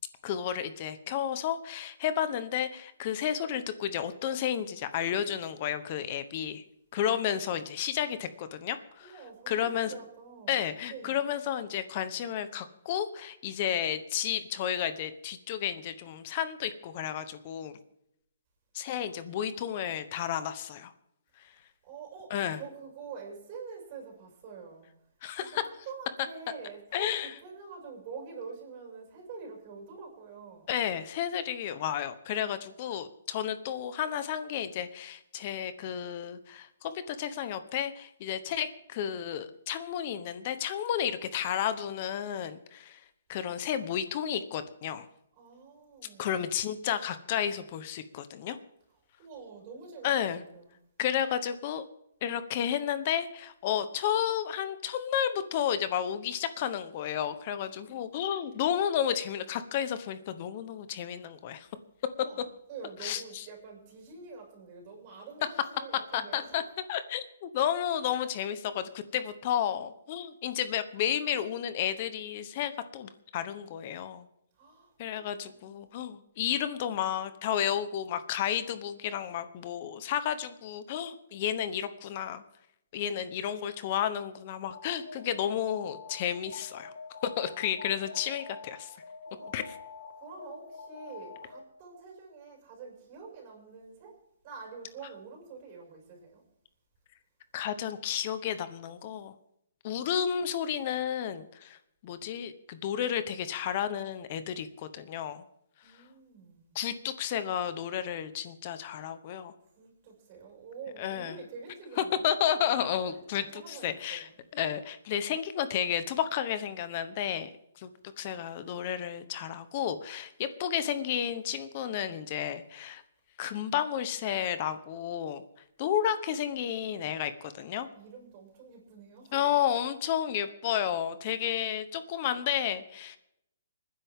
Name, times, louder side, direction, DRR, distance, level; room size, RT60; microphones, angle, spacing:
voice 1, 0.2-6.6 6.9-9.1 9.5-9.9 10.5-17.7 18.7-20.9 22.3-22.6 25.2-25.6 26.9-27.4 30.7-43.0 43.3-45.1 46.2-48.6 50.0-50.4 51.0-51.8 52.2-61.7 63.0-63.4 66.1-66.6 66.9-74.3 75.0-82.4 82.9-86.9 87.2-88.9 89.5-89.8 97.5-99.3 99.8-101.8 102.0-105.4 106.7-109.5 111.0-111.4 112.0-117.5 117.8-117.9 118.2-123.0 123.4-125.4 125.8-127.9 129.3-133.2, left 9 dB, 30° left, 12 dB, 1.0 m, -32 dB
voice 2, 9.0-11.2 21.5-24.9 25.4-30.7 45.4-46.4 49.2-50.8 62.1-66.6 74.5-75.9 89.3-89.6 90.1-94.2 94.4-96.4 105.8-106.8 109.7-112.7 113.1-114.3 127.9-129.4, right 5 dB, 25° right, 1 dB, 6.3 m, -46 dB
Alarm, 84.7-91.8, left 4 dB, 70° left, 2.0 m, -46 dB
26.5 x 10.5 x 3.7 m, 0.75 s
hypercardioid pair, 170°, 0 cm